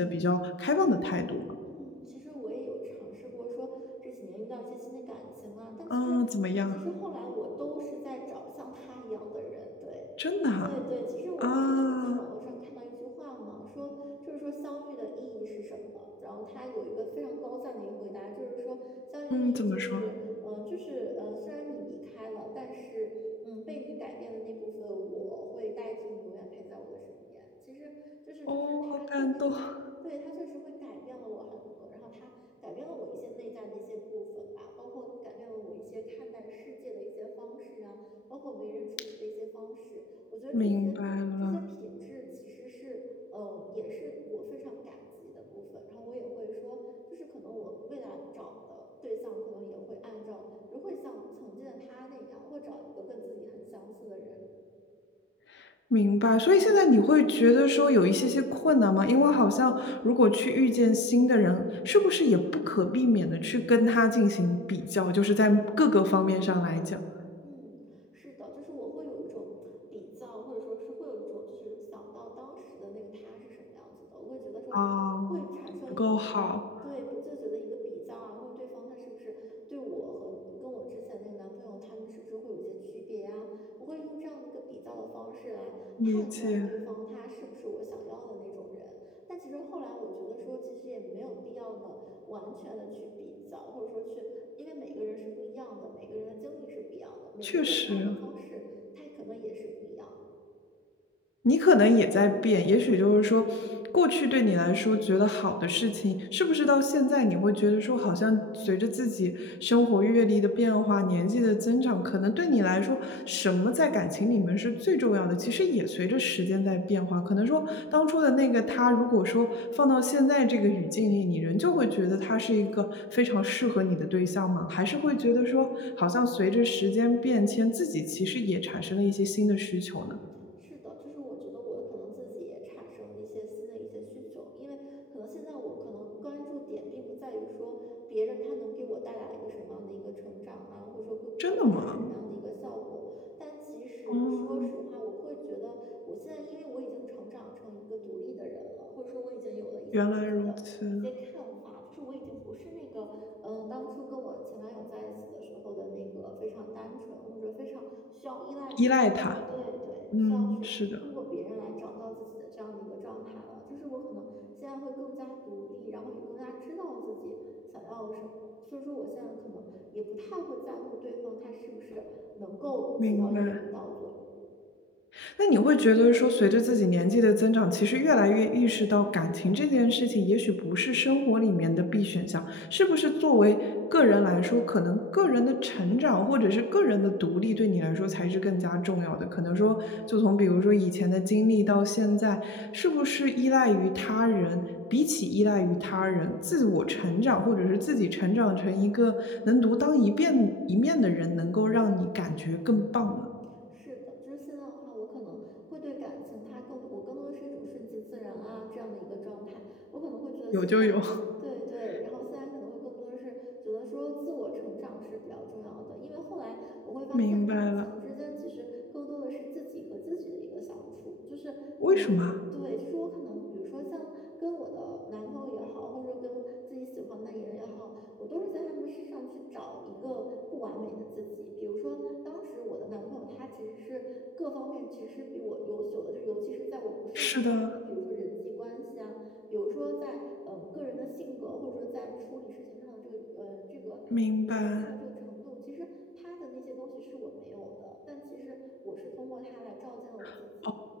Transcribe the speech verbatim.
比较开放的态度了。其实我也有尝试过说这几年遇到一些新的感情啊，但其实嗯，怎么样？其实后来我都是在找像他一样的人，对。真的啊？对对，其实我之前有在网啊，络上看到一句话嘛，说就是说相遇的意义是什么？然后他有一个非常高赞的一个回答，就是说相遇的嗯，意义怎么说？就是，嗯、就是呃，虽然你离开了，但是嗯，被你改变的那部分我会代替你永远陪在我的身边。其实就是就是哦，好他确感动。实，对他确实会改变了我很多，然后他改变了我一些内在的一些部分吧，包括改变了我一些看待世界的一些方式啊，包括为人处事的一些方式。我觉得这些明白这些了。品质其实是，呃，也是我非常感激的部分。然后我也会说，就是可能我未来找的对象，可能也会按照，也会像曾经的他那样，会找一个跟自己很相似的人。明白，所以现在你会觉得说有一些些困难吗？因为好像如果去遇见新的人，是不是也不可避免的去跟他进行比较，就是在各个方面上来讲。嗯，是的，就是我会有一种比较，或者说是会有一种就是想到当时的那个他是什么样子的，我会觉得说会哦，产生不够一个好。对不自觉的一个比较啊，或者对方他是不是对我和跟我之前那个男朋友他们是不是会有一些区别呀？我会用这样的一个比较的方式来判断理解。对方他是不是我想要的那种人。但其实后来我觉得说，其实也没有必要的完全的去比较，或者说去，因为每个人是不一样的，每个人的经历是不一样的，每个确实。人爱的方式他可能也是不一样的。你可能也在变，也许就是说，过去对你来说觉得好的事情，是不是到现在你会觉得说，好像随着自己生活阅历的变化、年纪的增长，可能对你来说，什么在感情里面是最重要的，其实也随着时间在变化。可能说当初的那个他，如果说放到现在这个语境里，你仍旧会觉得他是一个非常适合你的对象吗？还是会觉得说，好像随着时间变迁，自己其实也产生了一些新的需求呢？是的，就是我觉得我可能自己也产生了一些新的一些需求，因为可能现在我可能关注点并不在于说别人他能给我带来一个什么样的一个成长啊，或者说会给真我带来什的吗？么样的一个效果。但其实说实哦。话，我会觉得我现在因为我已经成长成一个独立的人了，或者说我已经有了一些原来自己的如此。一些看法，就是我已经不是那个嗯，当初跟我前男友在一起的时候的那个非常单纯或者非常需要依赖依别人的，赖他。对对，需要嗯，去是的。通过别人来找到自己的这样的一个状态了。就是我可能现在会更加独立，然后也更加知道自己想要什么。所以说我现在可能也不太会在乎对方他是不是能够起到一个领明白。导作用。那你会觉得说，随着自己年纪的增长，其实越来越意识到感情这件事情，也许不是生活里面的必选项，是不是作为个人来说，可能个人的成长或者是个人的独立，对你来说才是更加重要的？可能说，就从比如说以前的经历到现在，是不是依赖于他人，比起依赖于他人，自我成长或者是自己成长成一个能独当一面一面的人，能够让你感觉更棒呢？是的，就是现在的话，我可能会对感情它更，我更多的是一种顺其自然啊这样的一个状态。我可能会觉得现在，有就有。对对，然后现在可能会更多的是觉得说自我成长是比较重要的，因为后来我会发现明白了。感情之间其实更多的是自己和自己的一个相处，就是可能为什么？对，就是我可能比如说像跟我的男朋友也好，或者说跟自己喜欢的人也好，我都是在他们身上去找一个不完美的自己。比如说，当时我的男朋友他其实是各方面其实是比我优秀的，就尤其是在我不擅是长的，比的。如说人际关系啊，比如说在呃个人的性格，或者说在处理事情上的这个呃这个明白。严肃的这个程度，其实他的那些东西是我没有的，但其实我是通过他来照见了我自己。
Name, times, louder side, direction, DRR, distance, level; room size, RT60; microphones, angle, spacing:
voice 1, 0.0-1.4 5.9-6.8 10.2-10.7 11.4-12.2 19.3-20.0 28.5-29.8 40.5-41.6 55.6-67.0 74.7-75.4 75.9-76.6 86.0-86.7 97.4-98.2 101.4-130.2 141.4-142.1 144.1-144.7 149.9-150.5 150.8-151.0 158.8-159.4 160.1-161.0 173.0-173.6 175.1-194.6 194.9-203.3 210.5-211.2 217.1-217.8 221.8-222.3 237.2-237.8 244.1-244.9 250.2-250.3 250.6-250.7, left 2 dB, 75° left, 9 dB, 0.7 m, -25 dB
voice 2, 1.7-10.1 10.6-18.8 19.1-23.1 23.4-27.9 28.3-29.7 30.0-32.3 32.6-38.0 38.3-40.0 40.3-41.0 41.4-43.0 43.3-46.8 47.1-50.4 50.7-54.4 67.4-67.8 68.1-74.8 75.3-76.2 76.8-88.9 89.3-92.0 92.3-94.3 94.6-98.6 98.9-100.3 130.6-157.8 158.2-159.1 159.5-160.7 161.0-164.3 164.6-167.3 167.7-168.3 168.7-169.6 169.9-172.0 172.4-174.2 203.7-211.0 211.4-222.1 222.5-237.6 237.9-239.1 239.5-244.0 244.3-245.9 246.2-248.6 248.8-250.7, right 1 dB, 5° right, -5 dB, 3.4 m, -41 dB
19.5 x 16.0 x 3.6 m, 2.2 s
head